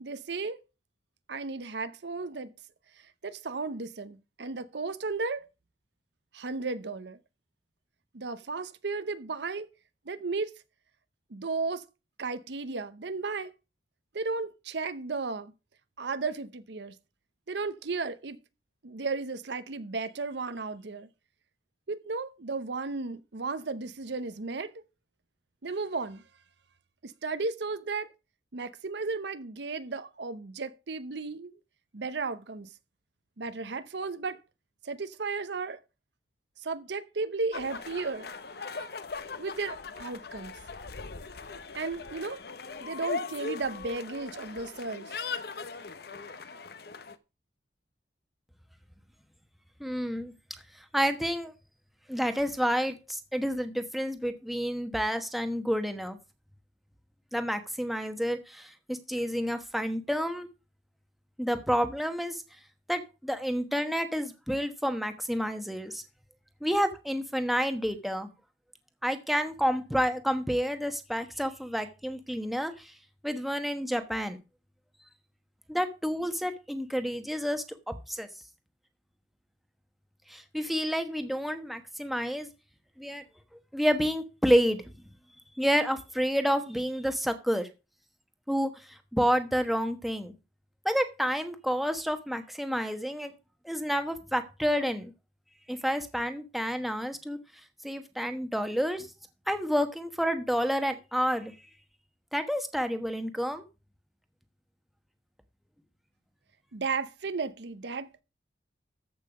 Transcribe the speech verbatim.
They say I need headphones that's that sound decent, and the cost on that hundred dollar. The first pair they buy that meets those criteria, then buy. They don't check the other fifty pairs. They don't care if there is a slightly better one out there. You know, the one once the decision is made, they move on. Study shows that maximizer might get the objectively better outcomes, better headphones, but satisfiers are subjectively happier with their outcomes. And you know, they don't carry the baggage of the search. Hmm. I think that is why it's, it is the difference between best and good enough. The maximizer is chasing a phantom. The problem is that the internet is built for maximizers. We have infinite data. I can compri- compare the specs of a vacuum cleaner with one in Japan. The tool set encourages us to obsess. We feel like we don't maximize, we are we are being played. We are afraid of being the sucker who bought the wrong thing. But the time cost of maximizing it is never factored in. If I spend ten hours to save ten dollars, I'm working for a dollar an hour. That is terrible income. Definitely, that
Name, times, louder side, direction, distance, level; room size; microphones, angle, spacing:
voice 1, 0.0-0.6 1.3-2.5 3.2-5.4 6.3-7.2 8.1-9.7 10.1-10.5 11.3-11.8 12.2-13.5 14.1-15.5 16.0-16.9 17.5-18.4 18.8-21.1 21.9-24.7 25.6-26.2 27.0-28.1 28.5-31.5 31.9-32.7 33.4-34.4 34.8-35.8 36.6-38.3 39.4-40.5 41.7-42.4 42.8-45.3 106.7-108.1, right 4 dB, 70° right, 0.7 m, -34 dB
sound 1, 37.5-47.2, left 4 dB, 55° left, 0.8 m, -39 dB
voice 2, 49.8-50.3 50.9-51.5 52.1-56.2 57.3-60.5 61.4-62.4 62.9-66.0 66.6-68.3 69.0-72.9 73.2-74.4 75.7-77.6 78.1-78.3 80.3-82.5 83.0-83.2 83.7-84.8 85.6-87.7 88.5-88.7 89.1-90.3 90.8-93.3 93.6-95.1 95.7-97.4 97.8-99.1 99.5-101.5 102.3-103.6, equal, ahead, 1.1 m, -29 dB
14.0 x 5.6 x 5.3 m
head